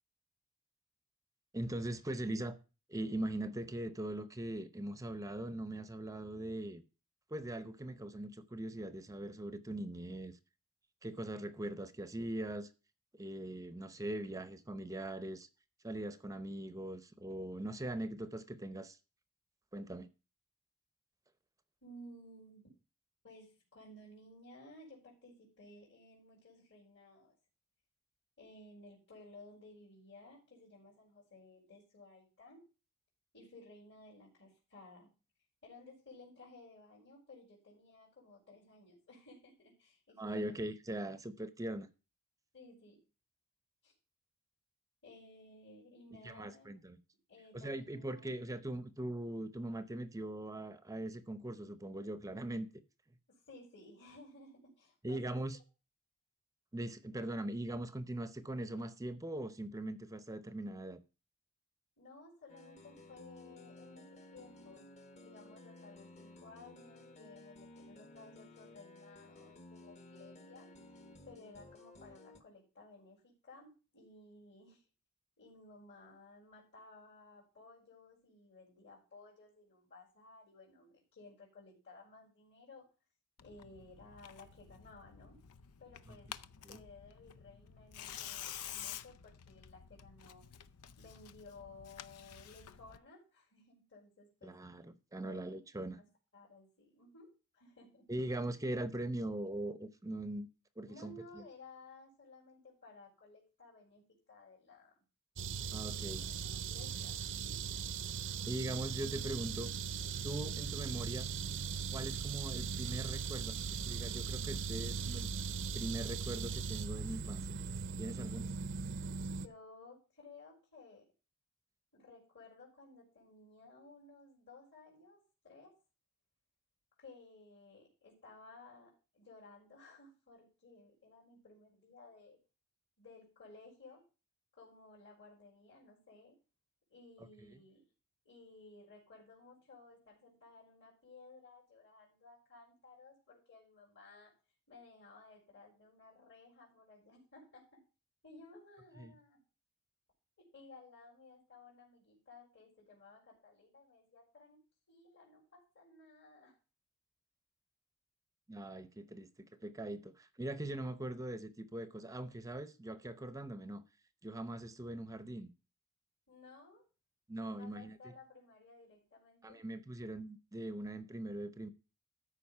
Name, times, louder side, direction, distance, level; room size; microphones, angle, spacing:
voice 1, 1.5-2.6 2.9-6.8 7.3-10.4 11.0-12.7 13.1-15.5 15.8-19.0 19.7-20.1 40.2-41.9 46.2-47.0 47.5-52.7 55.0-55.6 56.7-61.0 86.1-86.2 86.6-86.8 94.4-96.0 98.1-100.5 100.8-101.4 105.7-106.2 108.4-109.7 110.2-111.3 111.9-117.6 118.0-118.5 137.2-137.6 149.0-149.1 158.5-159.3 159.6-163.8 164.2-165.5 167.3-168.1 169.4-171.7, right 1 dB, 15° right, 0.7 m, -41 dB
voice 2, 21.8-22.7 23.2-27.3 28.4-32.6 33.3-35.1 35.6-40.6 42.5-43.0 43.8-43.9 45.0-46.7 47.3-48.4 53.3-55.4 62.0-64.9 65.2-70.7 71.3-74.8 75.4-82.8 83.4-85.4 85.8-90.4 91.0-94.6 95.2-95.6 96.3-98.2 100.9-104.0 104.3-104.9 106.3-107.6 119.3-121.1 121.9-125.7 127.0-132.4 133.0-134.0 134.6-136.4 136.9-137.8 138.2-144.3 144.7-147.8 148.2-149.4 150.4-154.6 154.9-156.5 166.3-166.8 167.6-169.6, left 2 dB, 55° left, 4.4 m, -57 dB
sound 1, 62.5-72.4, left 2 dB, 30° left, 1.2 m, -56 dB
Tearing, 83.4-93.0, left 9 dB, 85° left, 0.6 m, -50 dB
sound 2, 105.4-119.5, right 6 dB, 55° right, 0.6 m, -39 dB
13.5 x 5.1 x 5.6 m
head